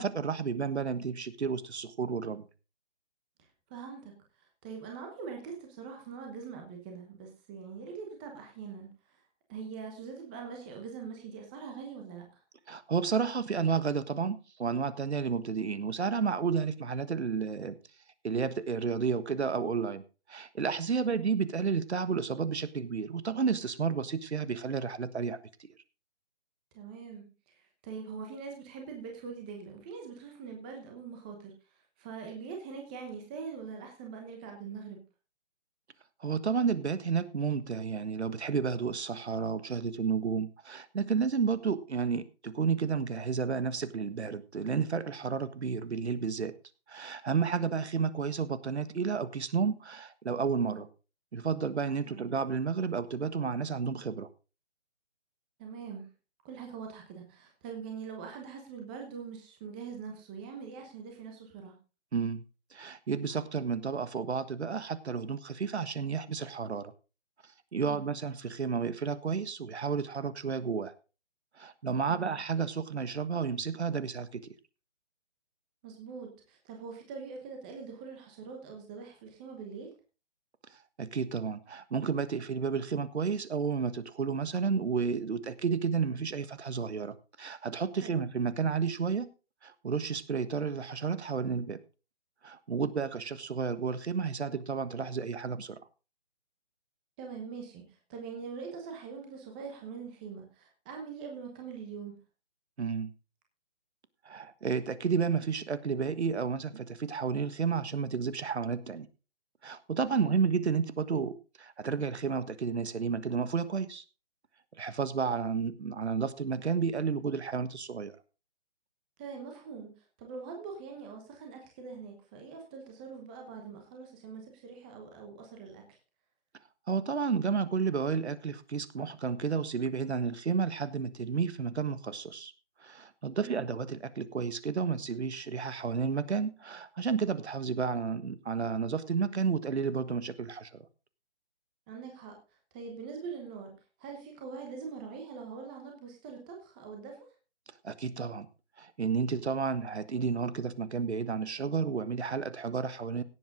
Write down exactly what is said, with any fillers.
فرق الراحة بيبان بقى لمّا تمشي كتير وسط الصخور والرمل. فهمتك. طيب أنا عمري ما ركزت بصراحة في نوع الجزمة قبل كده، بس يعني رجلي بتتعب أحيانًا. هي شوزات بقى المشي أو جزم المشي دي أسعارها غالية والّا لأ؟ هو بصراحة في أنواع غالية طبعًا، وأنواع تانية للمبتدئين، وسعرها معقول يعني في محلات ال اللي هي بت الرياضية وكده أو أونلاين. الأحذية بقى دي بتقلل التعب والإصابات بشكل كبير، وطبعًا استثمار بسيط فيها بيخلّي الرحلات أريح بكتير. تمام. طيب هو في ناس بتحب تبات في وادي دجلة، وفي ناس بتخاف من البرد أو المخاطر، فالبيات هناك يعني يستاهل والّا الأحسن بقى نرجع قبل المغرب؟ هو طبعًا البيات هناك ممتع يعني لو بتحبي بقى هدوء الصحرا ومشاهدة النجوم، لكن لازم برضه يعني تكوني كده مجهزة بقى نفسِك للبرد، لأن فرق الحرارة كبير بالليل بالذات. أهم حاجة بقى خيمة كويسة وبطانية تقيلة أو كيس نوم لو أول مرة. يفضل بقى إن أنتوا إمم. ترجعوا قبل المغرب أو تباتوا مع ناس عندهم خبرة. تمام، كل حاجة واضحة كده. طيب يعني لو حد حس بالبرد ومش مجهز نفسه، يعمل إيه عشان يدفي نفسه بسرعة؟ إمم، يلبس أكتر من طبقة فوق بعض بقى حتى لو هدوم خفيفة عشان يحبس الحرارة. يقعد إمم. مثلًا في خيمة ويقفلها كويس ويحاول يتحرك شوية جواها. لو معاه بقى إمم. حاجة سخنة يشربها ويمسكها ده بيساعد كتير. مضبوط. طب هو في طريقة كده تقلل دخول الحشرات أو الزواحف في الخيمة بالليل؟ أكيد طبعًا، ممكن بقى تقفلي باب الخيمة كويس أول ما تدخلوا مثلًا و وتأكدي كده إن ما فيش أي فتحة صغيرة. هتحطي خيمة أيوه. في مكان عالي شوية ورشي سبراي طارد للحشرات حوالين الباب. وجود بقى كشاف صغير جوه الخيمة هيساعدك طبعًا تلاحظي أي حاجة بسرعة. تمام ماشي. طب يعني لو لقيت أثر حيوان كده صغير حوالين الخيمة، أعمل إيه قبل ما أكمل اليوم؟ إمم. آآ اتأكدي بقى ما فيش أكل باقي أو مثلًا فتافيت حوالين الخيمة عشان ما تجذبش حيوانات تانية. وطبعًا مهم جدًا إن أنتِ برضه هتراجعي الخيمة وتتأكدي إن هي سليمة كده ومقفولة كويس. الحفاظ بقى على ن على نضافة المكان بيقلل وجود الحيوانات الصغيرة. تمام مفهوم. طب لو هاطبخ يعني أو أسخّن أكل كده هناك، فإيه أفضل تصرُّف بقى بعد ما أخلّص عشان ما اسيبش ريحة أو أو أثر للأكل؟ هو طبعًا جمع كل بواقي الأكل في كيس محكم كده وسيبيه بعيد عن الخيمة لحد ما ترميه في مكان مخصص. نضفي إمم. أدوات الأكل كويس كده وما تسيبيش ريحة حوالين المكان، عشان كده بتحافظي بقى على على نظافة المكان وتقللي برضه مشاكل الحشرات. عندك حق. طيب بالنسبة للنار، هل في قواعد لازم أراعيها لو هاولّع نار بسيطة للطبخ أو الدفا؟ أكيد طبعًا، إن أنتِ طبعًا هتقيدي نار كده في مكان بعيد عن الشجر واعملي حلقة حجارة حوالين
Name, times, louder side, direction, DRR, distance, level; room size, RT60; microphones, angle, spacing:
voice 1, 0.0-2.5 12.7-17.8 18.2-20.0 20.3-25.4 36.2-46.5 46.9-50.9 51.3-54.3 62.1-62.4 62.7-66.9 67.7-70.9 71.6-74.4 81.0-89.3 89.6-91.8 92.4-95.8 102.8-103.1 104.2-109.1 109.6-111.3 111.6-114.0 114.8-118.1 126.9-132.5 132.8-140.7 147.8-148.5 148.8-153.2, right 5 dB, 65° right, 14 dB, 1.5 m, -31 dB
voice 2, 3.7-4.2 4.6-8.9 9.5-12.2 20.9-21.2 26.7-27.3 27.8-31.5 32.0-35.0 50.6-50.8 52.0-52.2 55.6-56.1 56.4-61.8 67.8-68.0 72.1-72.4 75.8-79.9 88.0-88.2 97.2-102.2 110.1-110.4 119.2-125.8 133.3-133.7 141.9-142.4 142.7-143.7 144.0-147.2, right 6 dB, 10° right, 2 dB, 1.0 m, -43 dB
17.0 x 7.9 x 3.7 m, 0.32 s
hypercardioid pair, 165°, 36 cm